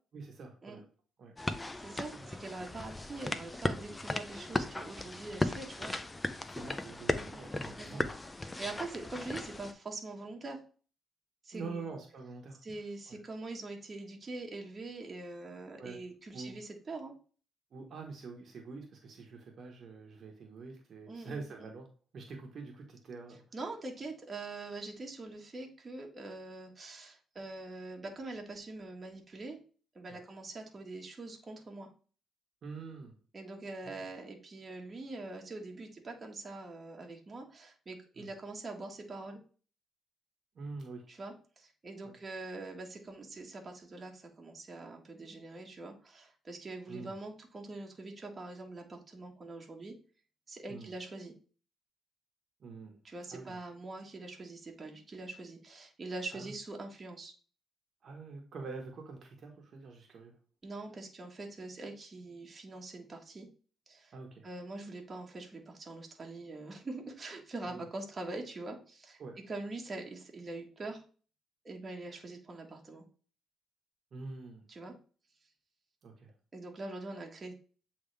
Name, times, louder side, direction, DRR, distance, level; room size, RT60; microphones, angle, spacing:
voice 1, 0.1-0.9 1.2-1.4 2.1-2.3 6.5-8.1 11.5-12.6 13.1-13.2 15.8-16.0 16.3-16.5 17.7-23.4 30.1-30.2 32.6-33.1 33.9-34.1 38.2-38.3 40.5-41.1 42.0-42.1 46.9-47.2 50.7-51.0 52.6-53.0 53.3-53.6 56.3-56.5 58.0-60.4 64.1-64.5 67.7-67.8 69.2-69.4 74.1-74.6 76.0-76.3, right 4 dB, 55° right, 2 dB, 1.4 m, -46 dB
sound 1, 1.4-9.7, left 2 dB, 15° left, 0.6 m, -37 dB
voice 2, 1.8-5.9 7.1-8.1 8.4-10.6 11.4-11.9 12.6-17.1 21.1-21.7 23.5-29.6 29.9-31.9 33.3-39.4 41.1-49.9 50.5-51.3 53.0-57.3 60.6-63.5 63.9-64.1 64.4-69.2 69.5-71.0 71.6-73.0 74.7-74.9 76.5-77.5, right 2 dB, 30° right, 1 dB, 1.6 m, -44 dB
8.0 x 3.6 x 3.3 m, 0.38 s
cardioid pair, 90°, 0 cm